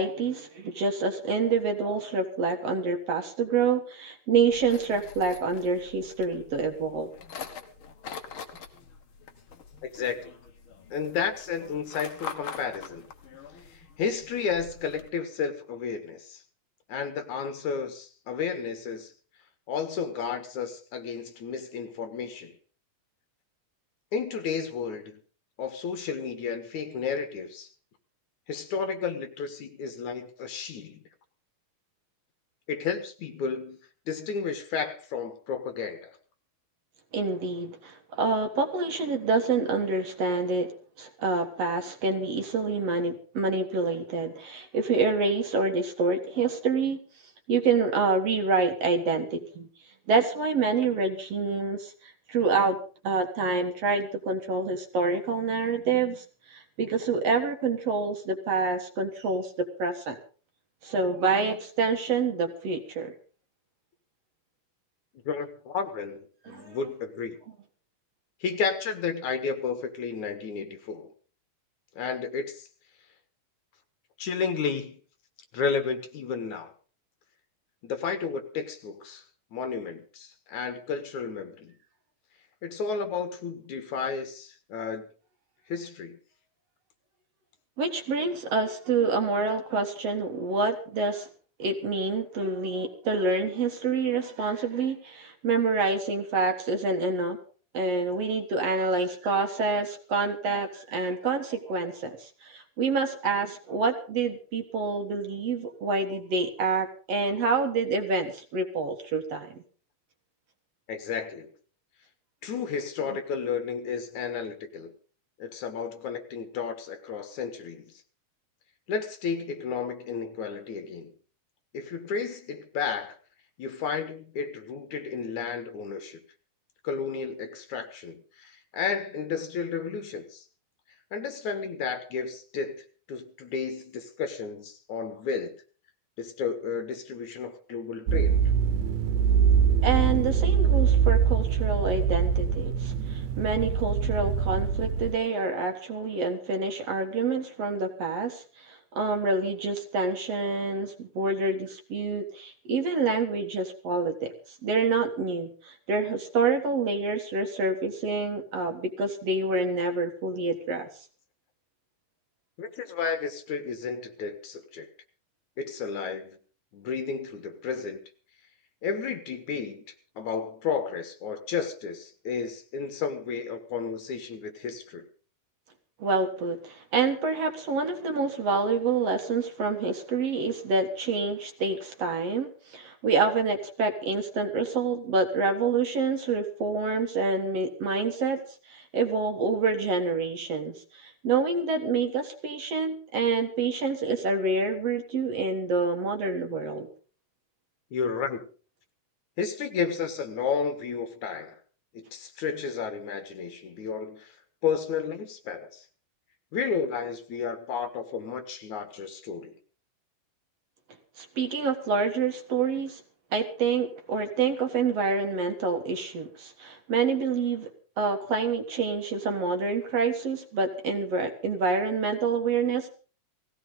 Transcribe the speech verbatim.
Societies, just as individuals reflect on their past to grow, nations reflect on their history to evolve. Exactly. And that's an insightful comparison. History as collective self awareness. And the answer's awareness is also guards us against misinformation. In today's world of social media and fake narratives, historical literacy is like a shield. It helps people distinguish fact from propaganda. Indeed, a population that doesn't understand its uh, past can be easily mani- manipulated. If you erase or distort history, you can uh, rewrite identity. That's why many regimes throughout uh, time tried to control historical narratives, because whoever controls the past controls the present. So, by extension, the future. George Orwell would agree. He captured that idea perfectly in nineteen eighty-four, and it's chillingly relevant even now. The fight over textbooks, monuments, and cultural memory. It's all about who defies uh, history. Which brings us to a moral question. What does it mean to, le- to learn history responsibly? Memorizing facts isn't enough, and we need to analyze causes, context, and consequences. We must ask, what did people believe? Why did they act? And how did events ripple through time? Exactly. True historical learning is analytical. It's about connecting dots across centuries. Let's take economic inequality again. If you trace it back, you find it rooted in land ownership, colonial extraction, and industrial revolutions. Understanding that gives depth to today's discussions on wealth, distri- uh, distribution of global trade. And the same goes for cultural identities. Many cultural conflict today are actually unfinished arguments from the past. Um, religious tensions, border dispute, even languages politics. They're not new. They're historical layers resurfacing uh, because they were never fully addressed. Which is why history isn't a dead subject. It's alive, breathing through the present. Every debate about progress or justice is in some way a conversation with history. Well put. And perhaps one of the most valuable lessons from history is that change takes time. We often expect instant result, but revolutions, reforms, and mi- mindsets evolve over generations. Knowing that make us patient, and patience is a rare virtue in the modern world. You're right. History gives us a long view of time. It stretches our imagination beyond personal lifespans. We realize we are part of a much larger story. Speaking of larger stories, I think or think of environmental issues. Many believe uh, climate change is a modern crisis, but envi- environmental awareness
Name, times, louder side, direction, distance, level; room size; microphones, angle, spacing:
voice 1, 0.0-7.1 37.1-40.7 41.0-47.0 47.5-49.7 50.1-51.9 52.3-52.8 53.0-56.2 56.5-59.5 59.8-60.2 60.8-63.2 66.5-66.8 87.8-91.3 91.6-97.4 97.7-109.5 139.8-154.3 154.6-160.9 176.0-188.4 188.7-196.9 211.2-213.0 213.3-217.7 218.0-222.9, right 4 dB, 55° right, 2.4 m, -27 dB
sound 1, 4.5-15.1, left 6 dB, 50° left, 1.8 m, -44 dB
voice 2, 9.8-10.3 10.9-13.0 14.0-16.4 16.9-19.1 19.7-22.6 24.1-25.2 25.6-27.7 28.5-31.0 32.7-33.8 34.1-36.2 65.3-67.4 68.4-71.1 72.0-72.7 74.2-75.0 75.5-76.7 77.8-79.2 79.5-81.7 82.6-85.1 85.7-86.2 110.9-111.5 112.4-114.9 115.4-117.9 118.9-121.1 121.7-123.2 123.6-126.2 126.8-130.4 131.1-135.6 136.2-138.5 162.6-164.9 165.6-166.4 166.7-168.0 168.8-169.8 170.2-175.1 197.9-198.4 199.4-201.6 201.9-204.4 204.6-205.8 206.5-209.6, left 6 dB, 70° left, 2.9 m, -32 dB
sound 2, 138.1-145.1, right 7 dB, 85° right, 2.5 m, -23 dB
18.0 x 16.5 x 4.0 m
omnidirectional pair, 3.6 m